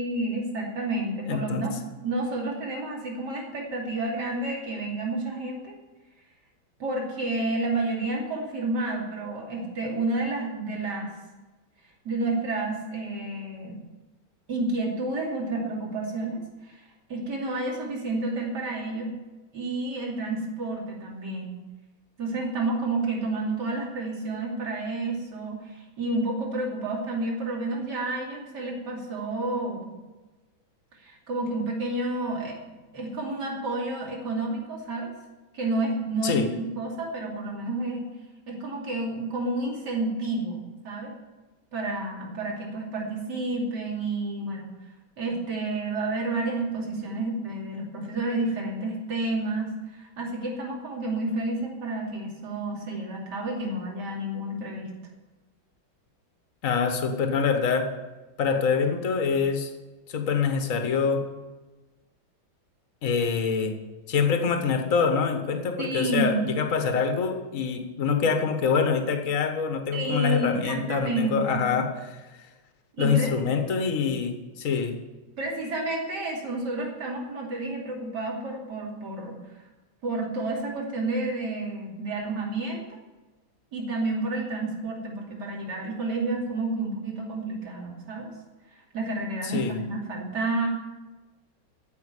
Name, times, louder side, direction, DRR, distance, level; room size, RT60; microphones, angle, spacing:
voice 1, 0.0-1.7 2.0-5.8 6.8-11.1 12.0-13.8 14.5-16.8 17.1-19.1 19.5-21.7 22.2-29.9 31.0-32.6 32.9-35.1 35.5-38.1 38.5-41.1 41.7-44.7 45.2-49.7 50.0-54.9 65.8-66.4 69.9-71.6 73.0-73.5 75.4-79.4 80.0-82.8 83.7-88.3 88.9-90.7, right 2 dB, 55° right, -1 dB, 3.2 m, -30 dB
voice 2, 1.3-1.6 36.2-36.5 56.6-57.9 58.4-59.7 60.1-61.2 63.0-63.7 64.1-71.9 72.3-72.4 73.0-74.9 89.4-89.8, left 6 dB, 45° left, 5 dB, 1.5 m, -25 dB
15.0 x 5.8 x 9.9 m, 1.2 s
omnidirectional pair, 2.3 m